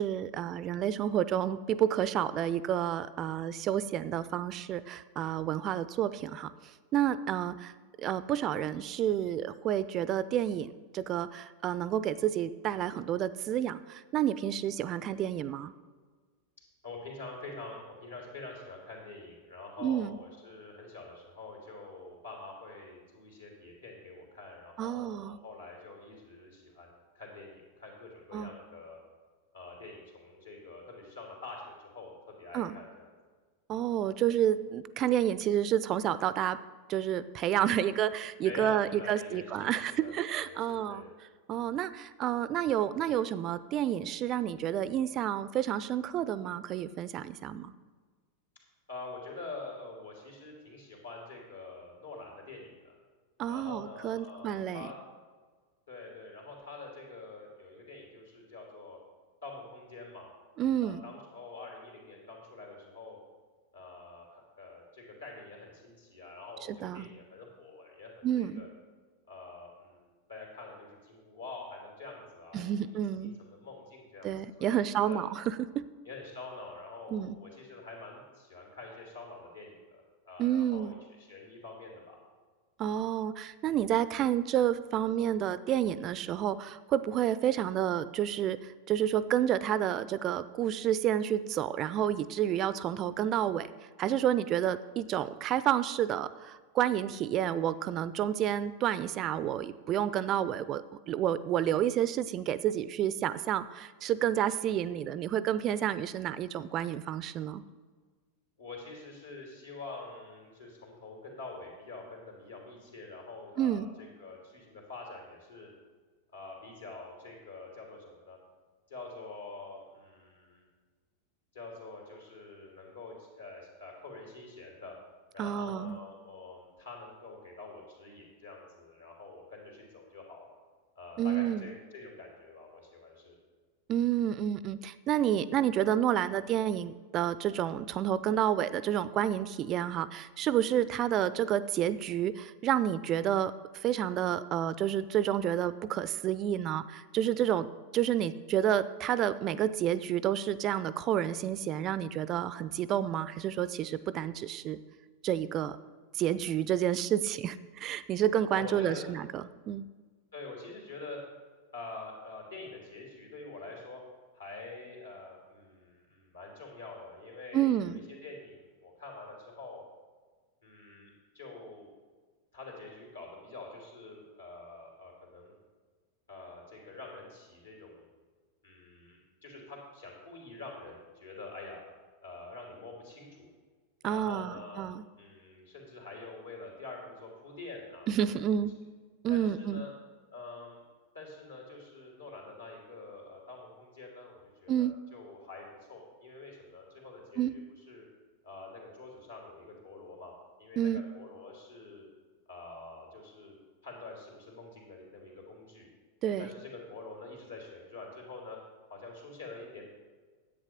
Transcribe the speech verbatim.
是呃人类生活中必不可少的一个呃休闲的方式，呃文化的作品哈。那呃呃不少人是会觉得电影这个呃能够给自己带来很多的滋养。那你平时喜欢看电影吗？呃我平常非常我平常是非常喜欢看电影，然后我嗯，是很小的时候就爸妈会租一些碟片给我看，然后我哦后来就一直喜欢看电影，看各种各哦，样的呃电影，从这个特别是上了大学之后，我特别爱嗯。看这样子。哦，就是嗯看电影其实是从小到大就是培养的一个一培养个一个出来的一个习习惯。惯的，哦，对。哦，那呃，那有那有什么电影是让你觉得印象非常深刻的吗？可以分享一下吗？呃，我觉得，呃，我其实挺喜欢这个诺兰的电影的。然后哦，呢，科幻呃，他类。对对，然后他的这个有一个电影就是叫做《盗梦空间》嘛。呃，当嗯，时候二零一零年刚出来的时候，呃，很呃，这个概念也很新奇啊，然后是的，这个电影也很火，也很这个，嗯，呃，嗯，大家看了就是惊呼：“哇，还能这样子啊，这一层一层的嗯，梦境这样子。”对，所以也很烧脑。我觉得也很烧脑，然后我我嗯，其实还蛮喜欢看一些烧脑的电影的，啊，然后嗯。悬悬疑方面的吧。哦，那你在看这方面的电影的时候，会不会非常的就是就是说跟着它的这个故事线去走，然后以至于要从头跟到尾？还是说你觉得一种开放式的观影体验，我可能中间断一下，我不用跟到尾，我我我留一些事情给自己去想象，是更加吸引你的，你会更偏向于是哪一种观影方式呢？我其实是希望是从头跟到尾比较跟的比较密切，然后呃，这嗯，个剧情的发展也是呃比较这个叫做什么呢？叫做嗯，叫做就是能够呃呃扣人心弦的。然后呢，哦，嗯、他能够给到我指引这样子，然后我跟着去走就好了。呃，大概是这嗯。这种感觉吧，我喜欢是。嗯嗯嗯，那你那你觉得诺兰的电影的这种从头跟到尾的这种观影体验哈，是不是他的这个结局让你觉得非常的呃，就是最终觉得不可思议呢？就是这种就是你觉得他的每个结局都是这样的扣人心弦，让你觉得很激动吗？还是说其实不单只是这一个结局这件事情，你是更关注的是哪个？嗯，对，我其实觉得，呃呃，电影的结局对于我来说还呃嗯嗯蛮重要的，因为有一些嗯，电影我看完了之后，嗯，就它的结局搞得比较就是呃呃可能呃这个让人起这种嗯，就是他想故意让人觉得哎呀呃让你摸不清楚。然后啊，呢，啊，嗯，甚至还有为了第二部做铺垫啊这种东西。嗯，但是呢，嗯嗯。嗯，但是呢，就是诺兰的那一个呃《盗梦空间》呢，我就觉得嗯，就还不错，因为为什么呢？最后的结局不嗯，是呃那个桌子上有一个陀螺嘛？因为那个陀嗯，螺是呃就是判断是不是梦境的那么一个工具。但是对，这个陀螺呢一直在旋转，最后呢好像出现了一点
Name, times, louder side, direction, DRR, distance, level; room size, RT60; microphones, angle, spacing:
voice 1, 0.0-6.5 6.9-7.7 8.0-15.7 19.8-20.2 24.8-25.4 28.3-28.5 32.5-32.8 33.7-36.6 36.9-41.0 41.5-47.7 53.4-54.9 60.6-61.0 66.8-67.1 68.2-68.6 72.5-73.3 74.2-75.9 77.1-77.4 80.4-80.9 82.8-93.7 94.0-107.6 113.6-113.9 125.4-126.0 131.2-131.7 133.9-147.7 147.9-154.8 155.2-155.8 156.1-159.8 167.5-168.0 184.0-185.0 188.1-188.7 189.2-189.8 194.7-194.9 197.4-197.5 200.8-201.0 206.2-206.5, right 10 dB, 35° right, 16 dB, 0.3 m, -30 dB
voice 2, 16.8-29.0 29.5-33.1 38.4-41.1 48.9-52.9 53.5-55.0 55.9-59.0 59.4-60.3 60.8-63.2 63.7-68.7 69.3-75.2 76.0-82.2 108.6-115.7 116.3-118.4 118.9-120.7 121.5-124.9 125.3-130.6 130.9-133.4 158.5-159.1 160.3-161.2 161.7-164.0 164.3-169.8 170.6-171.9 172.5-175.5 176.3-178.1 178.6-181.8 182.2-183.5 184.0-184.8 185.2-188.6 189.3-189.9 190.3-190.8 191.1-198.1 198.4-200.3 200.6-202.0 202.5-205.9 206.4-208.6 208.9-209.8, left 3 dB, 75° left, -1 dB, 3.1 m, -46 dB
10.5 x 8.2 x 5.0 m, 1.5 s
figure-of-eight pair, 90°, 0 cm